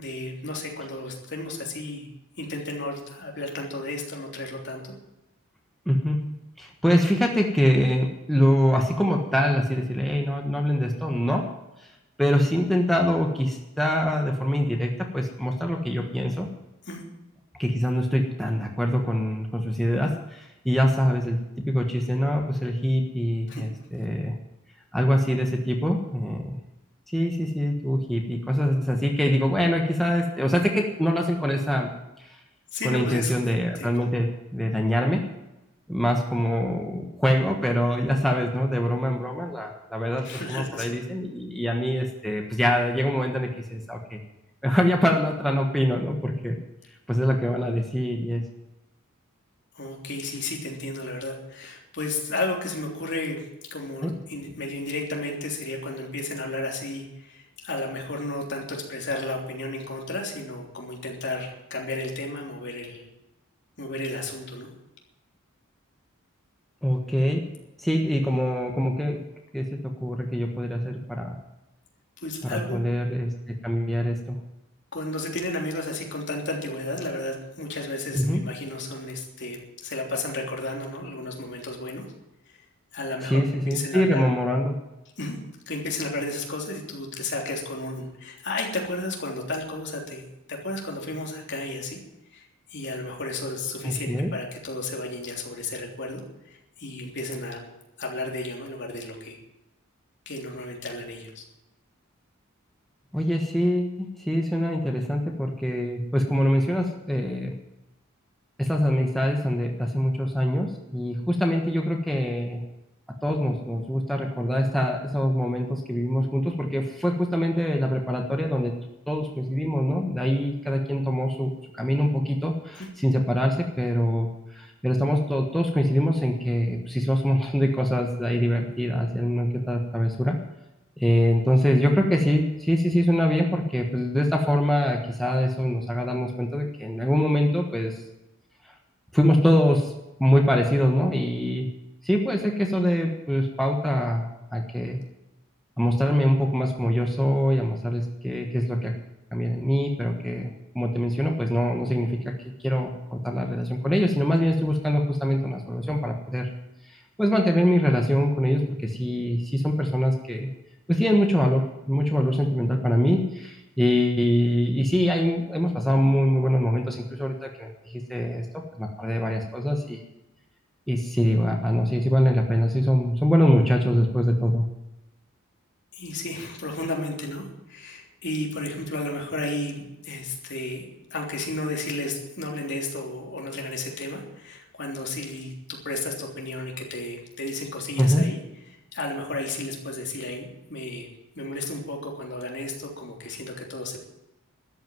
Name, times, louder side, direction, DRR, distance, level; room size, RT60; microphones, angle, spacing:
voice 1, 0.0-2.1 2.4-4.9 16.8-17.0 23.5-23.7 32.7-33.3 33.7-34.0 40.2-41.0 49.7-53.4 53.7-63.1 63.8-64.7 72.2-72.8 74.9-82.0 82.5-82.6 82.9-84.3 85.2-85.4 85.7-92.0 92.3-96.2 96.5-97.6 98.0-99.4 100.2-101.4 122.8-122.9 175.9-180.8 181.1-188.4 188.9-191.1 191.3-194.0, left 2 dB, 55° left, 0 dB, 3.4 m, -33 dB
voice 2, 5.9-11.5 12.2-16.5 17.6-21.4 21.6-24.3 24.9-26.6 27.1-31.9 32.2-32.3 32.8-35.2 35.9-44.2 44.6-46.6 47.1-48.4 54.0-54.1 66.8-67.5 67.8-69.2 69.5-71.4 72.4-74.4 78.1-78.4 83.2-84.7 93.8-94.3 103.1-107.5 108.6-112.6 113.2-118.7 119.1-130.4 131.0-138.0 139.1-139.9 140.2-141.7 142.0-145.0 145.8-148.9 149.3-152.1 152.6-156.5 156.9-160.5 160.9-170.0 170.9-174.6 188.0-188.2, equal, ahead, 0 dB, 1.4 m, -24 dB
13.0 x 8.9 x 9.4 m, 0.92 s
head